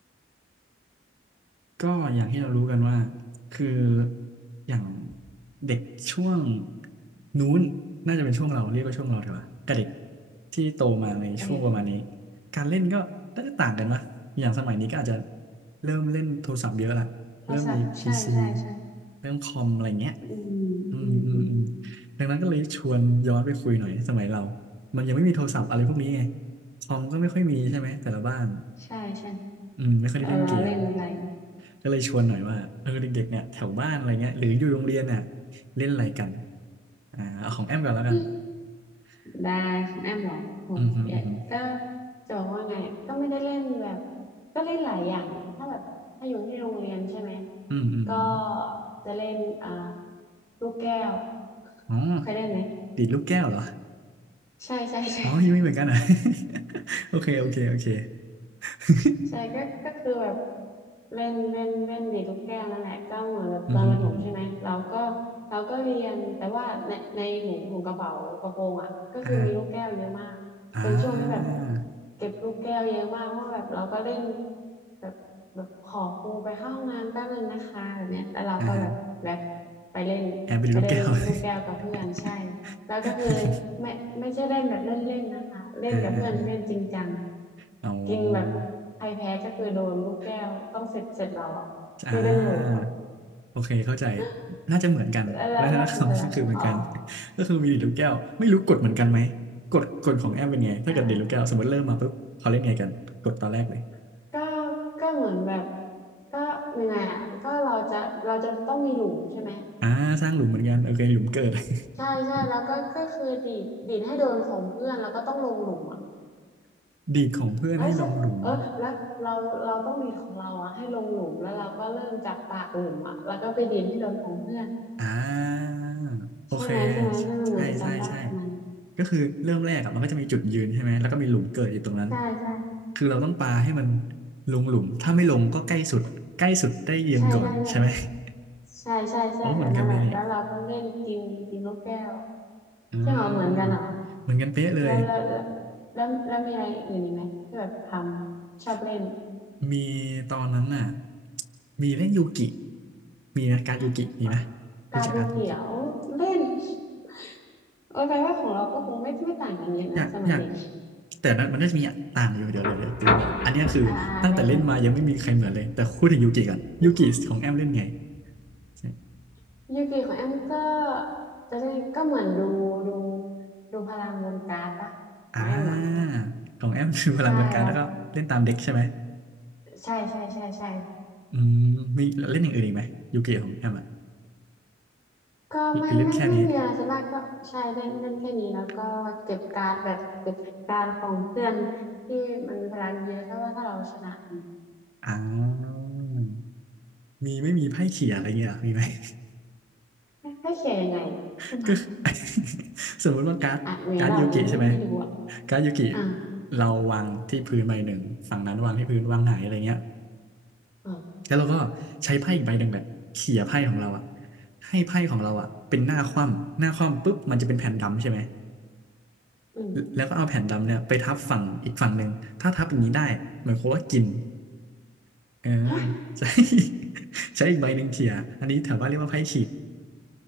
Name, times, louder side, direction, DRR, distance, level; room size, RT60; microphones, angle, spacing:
voice 1, 1.8-3.1 3.5-4.2 4.7-5.1 5.6-6.7 7.3-7.8 8.0-9.9 10.5-12.1 12.5-14.1 14.4-15.3 15.8-17.2 17.5-18.7 19.2-20.2 20.9-24.6 24.9-26.4 26.9-28.7 29.8-30.9 31.8-35.3 35.8-36.5 37.1-38.2 40.8-41.4 47.7-48.4 51.9-52.3 53.0-53.7 55.2-58.1 58.6-59.2 63.7-64.2 69.2-69.6 70.7-71.9 78.6-79.0 80.5-81.4 82.6-82.7 83.0-83.6 85.9-86.6 87.8-88.6 92.0-92.9 93.5-99.4 99.7-103.9 109.8-111.9 112.4-112.5 117.1-118.6 125.0-127.2 127.6-128.4 129.0-132.2 133.0-134.1 134.5-138.1 139.4-140.2 142.9-143.8 144.3-145.1 149.6-151.0 151.8-152.6 153.3-154.5 154.9-155.4 160.0-160.5 161.2-168.0 168.8-169.0 175.3-179.0 181.3-183.9 185.7-186.5 195.0-196.5 197.2-199.1 201.4-203.7 204.0-204.9 205.3-206.0 206.5-209.9 211.3-212.9 213.1-214.0 214.6-218.3 219.7-224.2 225.4-226.7 227.1-229.5, right 2 dB, 80° right, 11 dB, 1.0 m, -25 dB
voice 2, 18.0-18.8 20.2-21.6 28.9-29.4 30.2-31.3 38.1-38.3 39.2-41.8 42.3-44.0 44.5-45.8 46.2-47.4 48.1-49.9 50.6-51.2 52.3-52.7 54.6-55.3 59.3-60.4 61.1-65.2 65.5-70.4 70.8-71.4 72.2-74.4 75.0-75.1 75.5-78.9 79.2-79.4 79.9-80.4 80.7-82.5 82.9-83.5 83.8-87.2 88.1-88.5 89.0-91.7 92.1-92.8 94.2-94.3 95.3-96.8 100.9-101.2 104.3-105.7 106.3-109.6 112.0-116.0 117.8-118.1 118.4-124.7 126.6-128.7 132.1-132.6 137.2-137.8 138.7-142.2 143.1-143.9 144.8-145.4 145.9-148.2 148.6-149.1 153.8-153.9 154.2-154.4 154.9-156.7 157.0-157.4 157.9-160.5 163.9-164.6 166.8-167.0 169.7-171.1 171.5-173.2 173.7-174.9 175.4-175.8 177.3-177.8 179.7-180.8 185.5-190.4 190.7-191.8 192.1-194.4 200.2-201.2 201.5-201.7 203.6-205.1 205.9-206.2 210.8-211.0 219.5-219.8 225.6-225.9, left 1 dB, 15° left, 1 dB, 4.1 m, -29 dB
sound 1, 162.6-170.6 172.0-172.1, left 3 dB, 50° left, 2.0 m, -32 dB
30.0 x 25.0 x 6.3 m, 1.5 s
head